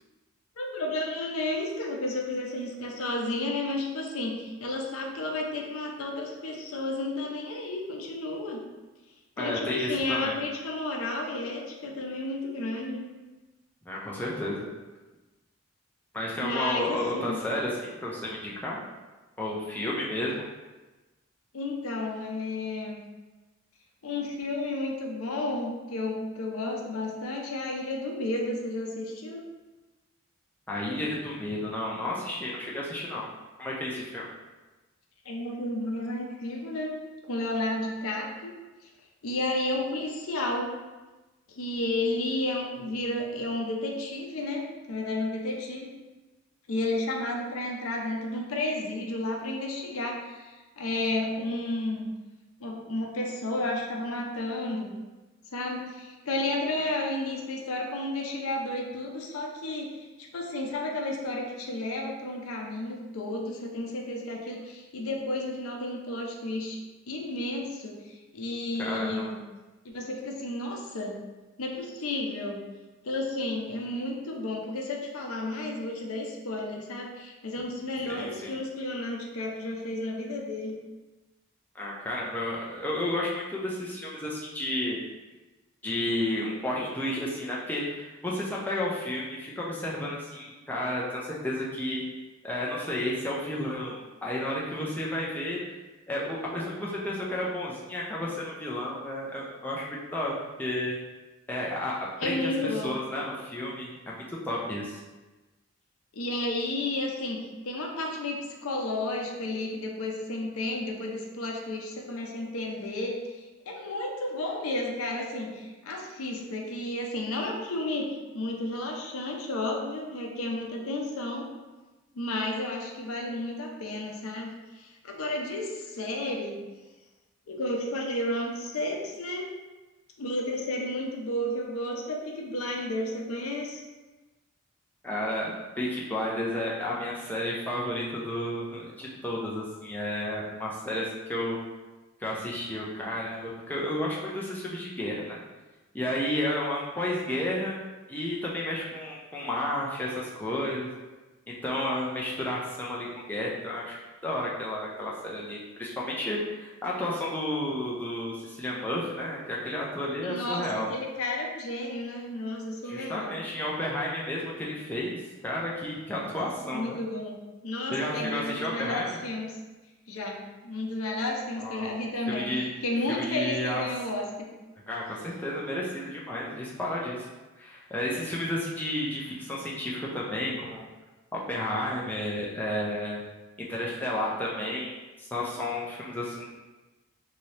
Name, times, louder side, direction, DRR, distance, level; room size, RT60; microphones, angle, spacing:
voice 1, 0.6-8.6 9.4-13.1 16.4-17.4 21.5-23.0 24.0-29.4 35.3-37.0 37.2-38.5 39.2-40.8 41.5-45.9 46.7-52.1 52.6-55.0 55.5-60.1 60.3-66.8 67.1-69.4 69.8-71.2 71.6-72.6 73.0-80.8 102.2-102.9 106.1-121.5 122.1-124.5 125.0-126.6 127.5-129.5 130.2-133.8 160.2-163.3 166.2-166.4 166.7-169.5 170.1-174.5, left 2 dB, 90° left, 1 dB, 0.5 m, -32 dB
voice 2, 9.4-10.4 13.9-14.6 16.1-18.8 19.4-20.5 30.7-33.3 33.6-34.3 56.8-56.9 68.8-69.3 78.1-78.6 81.7-85.0 85.8-92.0 92.4-95.6 96.1-99.8 100.1-100.3 100.6-101.0 101.5-105.0 135.0-141.6 142.2-145.4 145.9-147.8 148.1-150.9 151.6-154.0 154.2-160.9 162.8-167.0 167.9-169.2 171.6-171.9 172.3-172.7 173.1-173.9 174.9-177.3 177.6-180.9 181.3-183.2 183.7-186.4, left 1 dB, 10° left, -5 dB, 0.4 m, -32 dB
2.7 x 2.7 x 3.2 m, 1.2 s
head